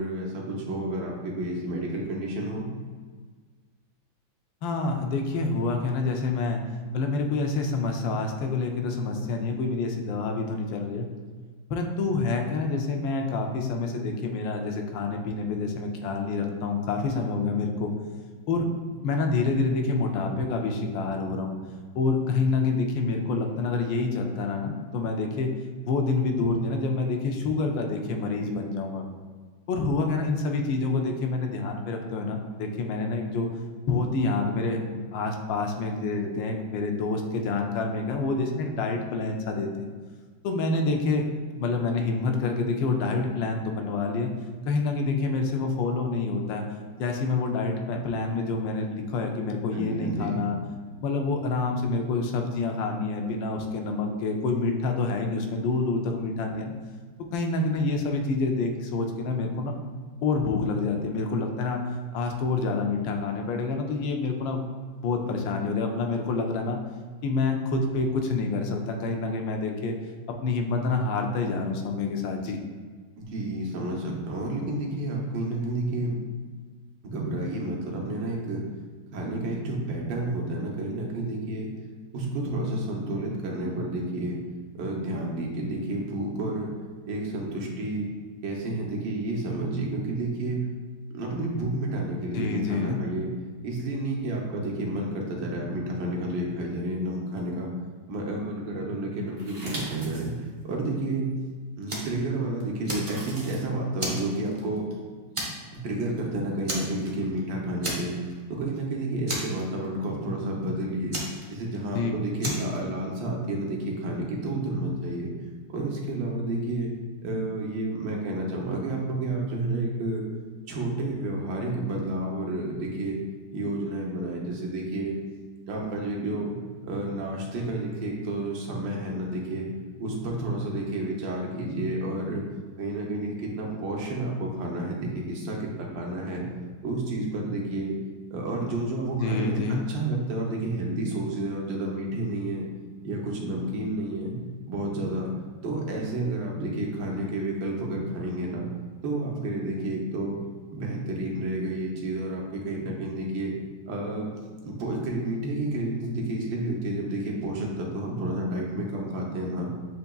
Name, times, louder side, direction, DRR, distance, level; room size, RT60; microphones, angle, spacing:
voice 1, 0.0-2.7 49.7-50.4 73.2-76.2 77.0-78.6 79.1-81.7 82.1-84.4 84.7-86.7 87.1-88.1 88.4-90.6 91.1-93.3 93.6-97.7 98.1-101.3 101.8-105.0 105.7-108.1 108.5-111.2 111.5-115.3 115.7-116.9 117.2-120.2 120.7-123.2 123.5-125.2 125.7-126.6 126.8-129.7 130.0-132.4 132.8-136.4 136.8-138.0 138.3-142.7 143.0-144.4 144.7-145.3 145.6-148.7 149.0-150.4 150.7-153.5 153.9-154.3 154.6-159.7, right 1 dB, 70° right, -1 dB, 1.5 m, -30 dB
voice 2, 4.6-6.6 6.9-11.1 11.7-17.9 18.5-18.7 19.0-21.6 21.9-25.5 25.8-29.0 29.7-33.5 33.9-39.9 40.4-41.3 41.6-44.3 44.7-46.6 47.0-50.6 51.0-56.7 57.3-59.7 60.2-61.8 62.1-64.6 65.0-66.8 67.2-69.9 70.3-72.6 92.3-93.0 111.9-112.1 112.4-112.6 139.2-139.8, left 3 dB, 75° left, 3 dB, 1.3 m, -27 dB
sound 1, 99.4-100.3 100.8-100.9 102.9-103.6, right 1 dB, 40° right, 0.9 m, -39 dB
Fire, 101.9-102.2 102.6-103.5 104.0-104.9 105.3-105.8 106.0-106.2 106.6-107.4 107.8-108.4 108.7-108.8 109.3-110.1 111.1-111.9 112.4-112.8, right 1 dB, 55° right, 0.3 m, -33 dB
7.9 x 2.8 x 2.3 m, 1.5 s
omnidirectional pair, 2.1 m